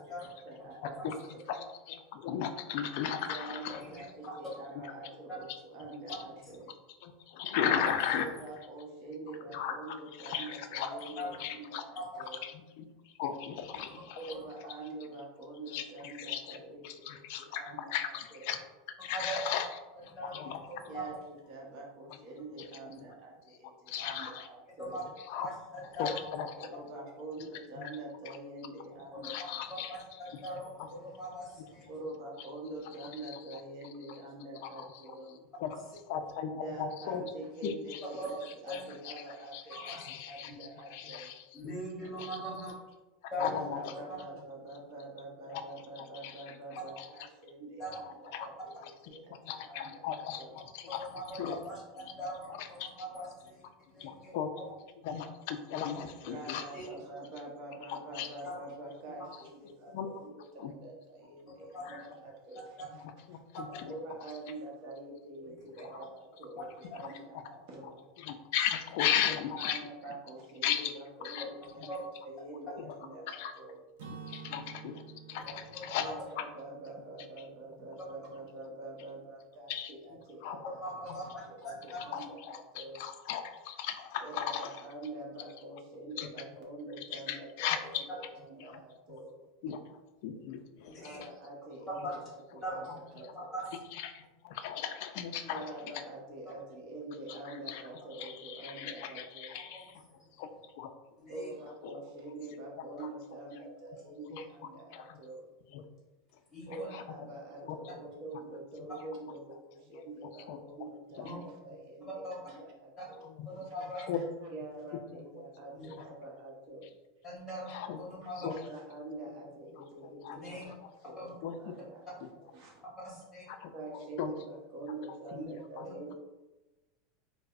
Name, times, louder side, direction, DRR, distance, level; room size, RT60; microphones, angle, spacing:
voice 1, 0.2-1.4 3.2-6.7 8.2-12.4 14.1-18.6 20.8-25.0 26.5-29.6 31.9-35.4 36.5-38.3 38.6-41.3 43.3-50.5 56.2-63.0 63.3-63.4 63.9-68.0 69.5-73.8 76.0-83.0 84.2-89.3 91.0-93.6 95.5-99.6 101.3-105.5 106.7-113.2 113.9-114.2 114.5-116.9 118.4-121.3 121.6-122.8 123.7-126.1, right 2 dB, 40° right, -2 dB, 0.8 m, -46 dB
voice 2, 0.8-3.8 6.1-6.2 7.0-8.3 9.5-11.1 11.4-11.8 12.4-12.9 13.2-14.3 15.7-16.6 16.8-18.6 19.0-19.8 20.3-20.6 22.1-22.2 22.6-22.9 23.9-24.5 25.3-25.5 26.0-26.7 27.8-27.9 28.3-28.4 29.2-30.0 30.3-30.4 30.8-30.9 33.0-33.6 34.1-34.2 34.6-35.0 35.6-35.8 36.1-37.2 37.6-38.0 38.4-39.2 39.5-41.7 42.2-42.4 43.4-43.9 45.5-45.6 46.0-47.1 48.3-48.5 49.1-49.2 49.4-51.1 51.3-51.6 52.6-52.9 54.0-54.8 55.0-56.6 57.9-58.3 59.9-60.2 60.6-60.7 61.8-62.1 63.3-64.0 65.8-66.0 66.9-67.1 68.2-69.8 70.6-70.9 71.2-71.5 71.8-71.9 72.8-72.9 73.3-73.5 74.3-76.1 76.4-76.5 79.7-79.9 80.4-80.7 82.1-84.7 86.2-86.3 87.1-88.0 88.6-88.7 89.1-89.2 89.6-89.8 90.2-91.1 93.9-95.9 97.3-97.8 98.1-100.0 100.4-100.5 100.7-100.9 101.8-102.0 104.3-104.4 104.9-105.2 105.7-105.8 106.9-107.0 107.6-107.8 109.9-110.0 110.5-110.6 111.2-111.3 113.2-114.5 115.1-115.2 117.7-118.5 119.8-121.7 123.5-124.3 125.8-125.9, left 9 dB, 50° left, 7 dB, 0.3 m, -37 dB
voice 3, 19.1-19.5 20.1-21.1 24.8-25.0 25.4-26.3 29.1-31.8 37.1-37.2 38.2-38.3 38.7-38.9 39.7-40.0 41.5-42.7 43.3-43.5 47.8-48.0 51.0-53.6 53.9-54.3 56.7-56.8 58.4-58.5 61.7-62.0 62.8-62.9 63.5-63.8 66.6-66.7 66.9-67.0 71.6-72.0 75.3-76.1 80.8-82.1 90.8-91.2 92.0-92.1 92.6-92.8 93.3-93.7 95.4-95.5 99.7-99.8 101.2-101.5 106.5-106.9 111.2-111.4 112.0-112.4 113.0-113.1 113.4-114.0 115.7-115.9 117.2-117.7 118.0-118.5 120.4-120.7 121.2-121.3 123.0-123.4 125.3-125.4 125.8-125.9, equal, 15° left, -5 dB, 1.1 m, -41 dB
Acoustic guitar / Strum, 74.0-77.9, right 6 dB, 90° right, 0.5 m, -50 dB
4.6 x 2.0 x 2.4 m, 1.1 s
supercardioid pair, 180°, 0 cm